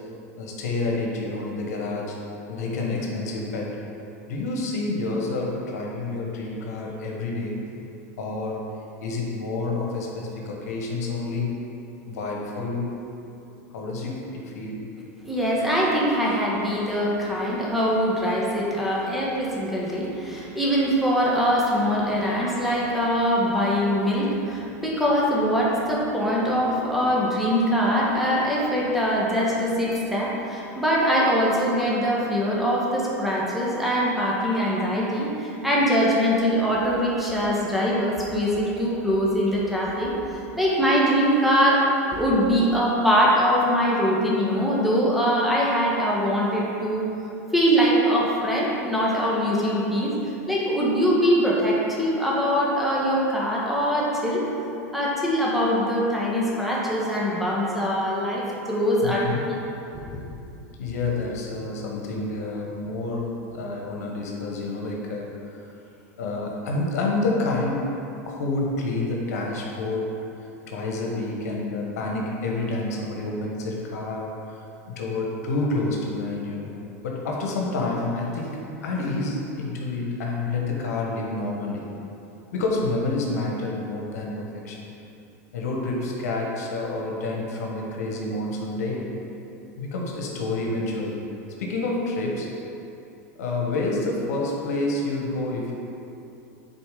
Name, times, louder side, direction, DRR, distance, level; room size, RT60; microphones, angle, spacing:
voice 1, 0.4-2.2 2.5-3.8 4.3-7.7 8.2-8.7 9.0-11.6 12.0-13.0 13.7-14.9 59.0-59.4 60.2-60.3 60.8-65.6 66.2-67.9 68.3-70.2 70.7-74.6 74.9-76.7 77.0-81.9 82.5-84.9 85.5-89.1 89.8-91.2 91.6-92.5 93.3-95.7, left 2 dB, 80° left, -1 dB, 1.2 m, -28 dB
voice 2, 15.2-41.9 42.1-47.1 47.5-50.1 50.5-54.4 54.9-59.6, equal, ahead, -5 dB, 1.7 m, -23 dB
6.9 x 4.3 x 5.0 m, 2.8 s
hypercardioid pair, 105°, 8 cm